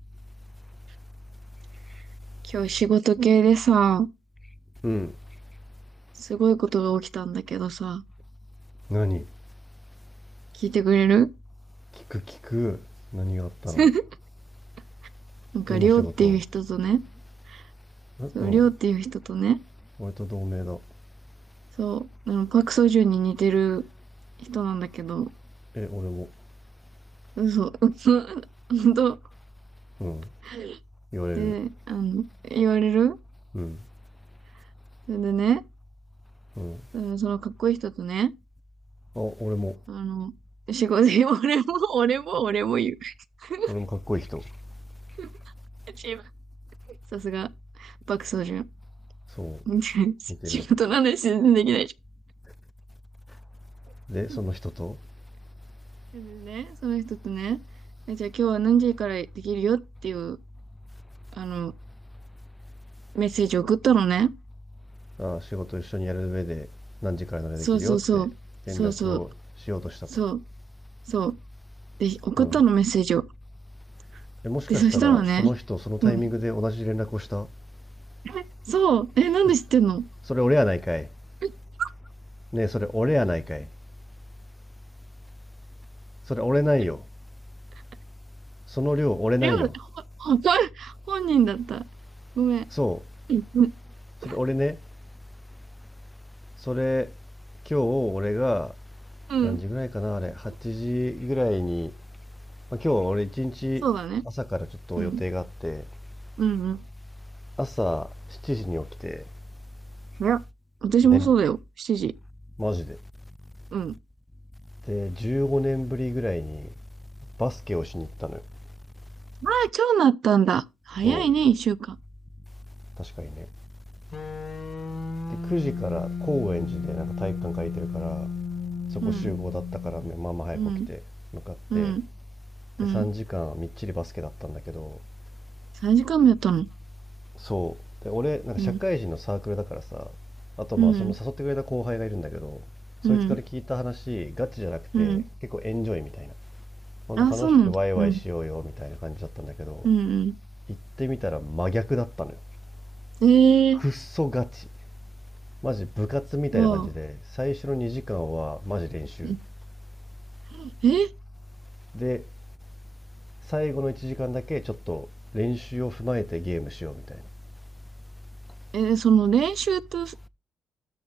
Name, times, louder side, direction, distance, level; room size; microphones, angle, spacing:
voice 1, 2.4-4.1 6.2-8.0 10.5-11.3 13.8-14.0 15.5-17.0 17.5-17.6 18.3-19.6 21.8-23.8 24.4-25.3 27.4-28.4 28.7-29.2 30.4-30.8 31.4-33.2 35.1-35.6 36.9-38.3 39.9-40.3 40.7-43.1 43.4-43.7 45.2-45.3 46.0-46.2 47.1-47.5 47.8-48.7 49.7-50.1 50.5-51.9 54.3-54.4 56.1-57.6 58.1-60.4 61.4-61.7 63.1-64.3 67.6-68.3 68.7-69.2 70.1-70.4 71.1-71.3 72.0-73.2 74.7-75.5 76.0-76.3 78.2-80.0 81.4-81.5 81.8-81.9 89.4-89.7 90.2-91.8 92.4-92.7 93.3-93.7 94.2-94.4 99.3-99.6 103.8-104.2 105.0-105.2 106.4-106.8 110.2-110.4 110.8-112.1 113.7-113.9 119.4-122.0 129.0-129.3 130.5-130.9 131.7-132.0 132.8-133.1 135.8-136.7 138.6-138.8 140.8-141.1 143.0-143.4 144.9-145.2 147.2-148.2 149.8-150.3 153.2-153.8 156.5-156.9 159.2-159.4 160.5-161.1 168.7-170.3, right 8 dB, 60° right, 0.4 m, -23 dB
voice 2, 8.9-9.2 12.1-12.8 13.1-13.9 15.7-16.4 18.2-18.6 20.0-20.8 25.7-26.3 30.0-30.2 31.1-31.5 33.5-33.8 36.6-36.8 39.2-39.8 43.7-44.4 49.4-49.6 50.4-50.6 54.1-55.0 65.2-66.7 67.0-68.3 68.7-69.3 69.7-70.0 72.4-72.6 74.4-77.5 80.3-81.1 82.5-83.7 86.3-87.0 88.7-89.7 92.7-93.0 94.2-94.8 96.7-97.1 97.7-98.7 99.4-101.9 102.7-103.9 104.4-105.8 107.6-108.1 108.4-109.2 111.1-111.3 112.6-113.0 114.9-116.7 117.4-118.4 121.0-121.3 123.0-123.5 125.3-128.3 128.9-131.0 131.3-131.9 132.9-135.0 137.4-137.8 138.0-140.1 140.6-142.6 143.1-145.2 145.5-146.3 147.1-149.9 151.0-152.4 153.8-154.6 155.6-159.3 161.9-162.2 163.5-165.1 165.3-167.2, left 1 dB, 10° left, 0.6 m, -29 dB
sound 1, 124.1-130.2, left 5 dB, 40° left, 1.4 m, -33 dB
13.0 x 5.4 x 3.5 m
cardioid pair, 90°, 0 cm